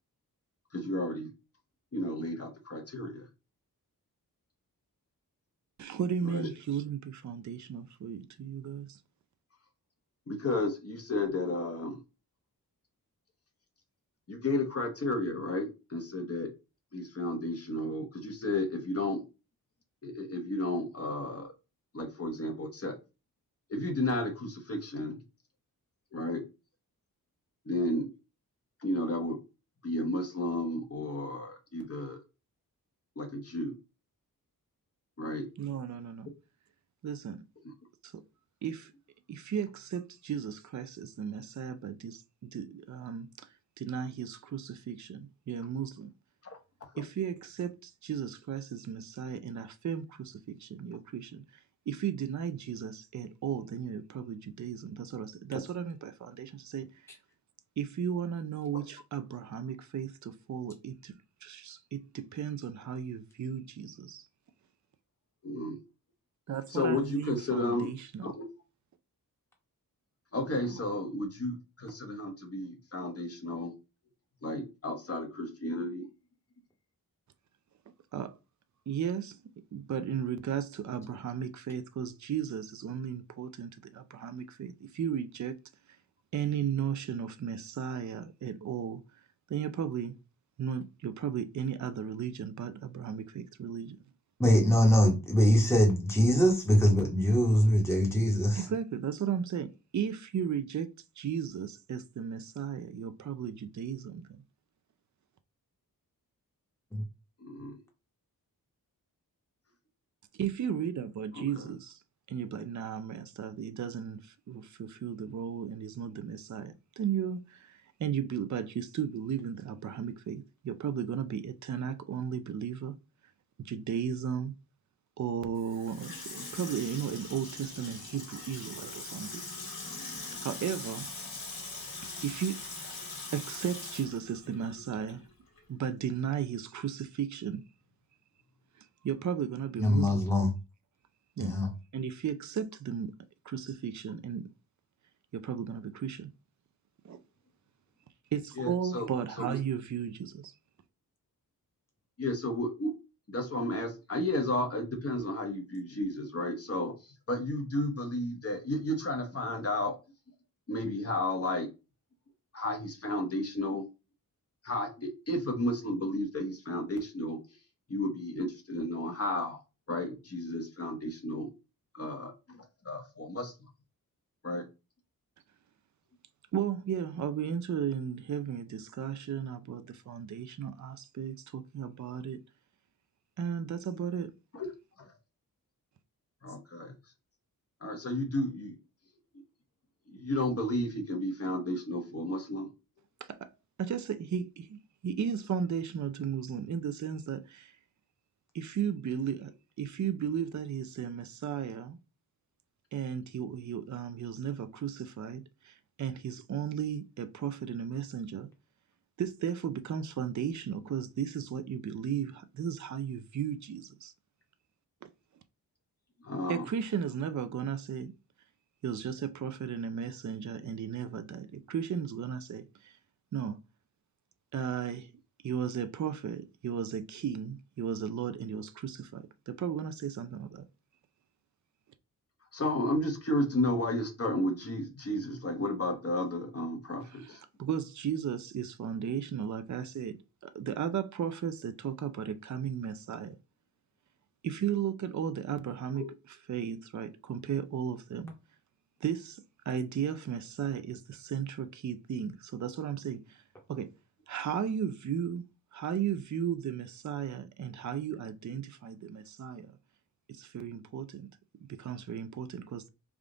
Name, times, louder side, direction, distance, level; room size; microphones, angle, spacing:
voice 1, 0.7-1.3 1.9-3.2 6.2-6.5 10.3-12.0 14.3-16.5 16.9-19.2 20.0-21.5 21.9-23.0 23.7-25.2 26.1-26.4 27.6-28.1 28.8-29.4 29.8-32.2 33.2-33.8 35.2-35.5 46.4-46.6 58.7-58.8 65.4-65.8 66.7-67.9 68.2-68.4 70.3-73.7 74.4-76.1 107.4-107.8 111.3-111.4 148.6-149.1 149.4-149.6 152.2-152.9 153.3-159.9 160.7-161.7 162.5-163.8 164.6-167.4 167.9-169.6 169.9-171.5 171.9-173.5 174.4-174.7 184.5-184.7 185.0-185.1 186.4-186.9 187.8-188.8 190.1-192.7 216.2-216.7 232.5-237.4, left 1 dB, 40° left, 1.1 m, -33 dB
voice 2, 5.8-9.0 35.6-36.3 37.0-37.5 38.0-38.2 38.6-38.9 39.3-43.5 43.8-46.1 47.0-51.4 51.9-56.9 57.8-64.3 66.5-68.3 78.1-78.3 78.9-79.4 79.7-85.6 86.3-89.0 89.5-90.2 90.6-94.0 98.6-104.4 110.4-112.0 112.3-123.0 123.6-124.5 125.2-129.5 130.4-131.1 132.0-132.9 133.3-135.3 135.7-137.6 138.8-140.3 141.4-141.6 141.9-143.1 143.4-144.5 145.3-146.3 147.0-147.2 148.3-150.5 176.5-182.4 183.4-184.3 193.3-193.5 193.8-197.8 198.5-202.0 202.9-208.5 209.2-214.1 215.0-215.1 216.5-218.1 218.8-223.0 223.3-223.6 224.5-225.1 225.4-230.7 237.2-243.4 244.4-248.3 249.0-253.4 253.7-253.9 254.3-255.5 255.7-259.7 260.3-261.3 261.7-262.9, right 8 dB, 50° right, 0.5 m, -35 dB
voice 3, 94.4-98.6 106.9-107.0 139.8-140.5 141.4-141.7, equal, 5° left, 1.1 m, -23 dB
Water tap faucet / Sink (filling or washing), 125.5-135.3 135.6-135.7, left 3 dB, 75° left, 1.5 m, -42 dB
3.5 x 2.4 x 3.8 m
wide cardioid pair, 100°, 37 cm